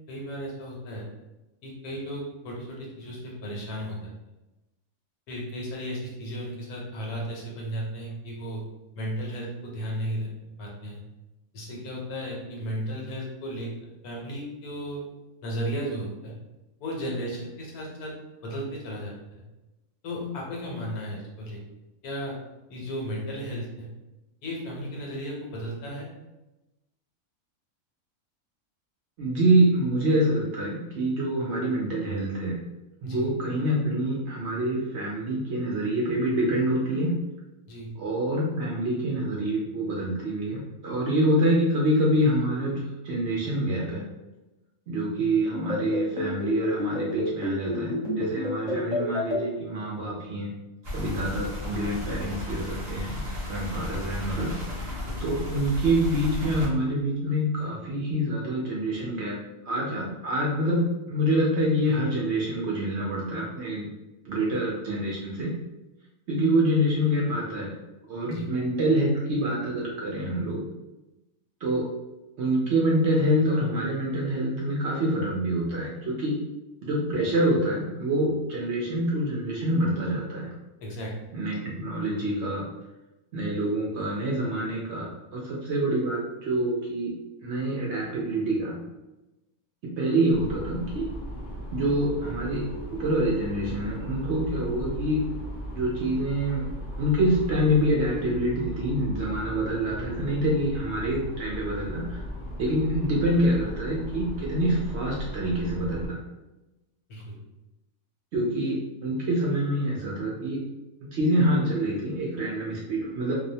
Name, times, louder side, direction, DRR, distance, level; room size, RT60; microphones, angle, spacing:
voice 1, 0.1-1.0 1.6-4.1 5.3-8.6 8.9-10.3 10.6-11.0 11.5-13.7 14.0-15.0 15.4-16.3 16.8-18.1 18.4-19.1 20.0-21.6 22.0-22.4 22.7-23.9 24.4-26.1 33.0-33.3 37.7-37.9 55.1-55.2 68.3-68.5 80.8-81.1 107.1-107.3, equal, 85° left, -2 dB, 1.2 m, -34 dB
voice 2, 29.2-32.6 33.0-37.1 38.0-44.0 44.9-50.5 50.9-53.2 53.5-54.9 55.2-59.3 59.7-63.9 64.3-65.5 66.3-67.7 68.1-70.7 71.6-71.8 72.4-76.3 76.8-80.5 81.3-82.7 83.3-87.1 87.4-88.8 90.0-91.1 91.7-92.6 92.9-95.2 95.7-96.7 97.0-102.2 102.6-106.2 108.3-110.6 111.1-113.3, right 1 dB, 65° right, -4 dB, 0.7 m, -26 dB
sound 1, 45.5-49.4, left 2 dB, 20° left, 0.7 m, -28 dB
sound 2, 50.8-56.7, left 1 dB, 35° right, 0.8 m, -34 dB
sound 3, 90.3-106.1, equal, 55° left, 0.7 m, -37 dB
2.6 x 2.1 x 2.7 m, 1.0 s
omnidirectional pair, 1.5 m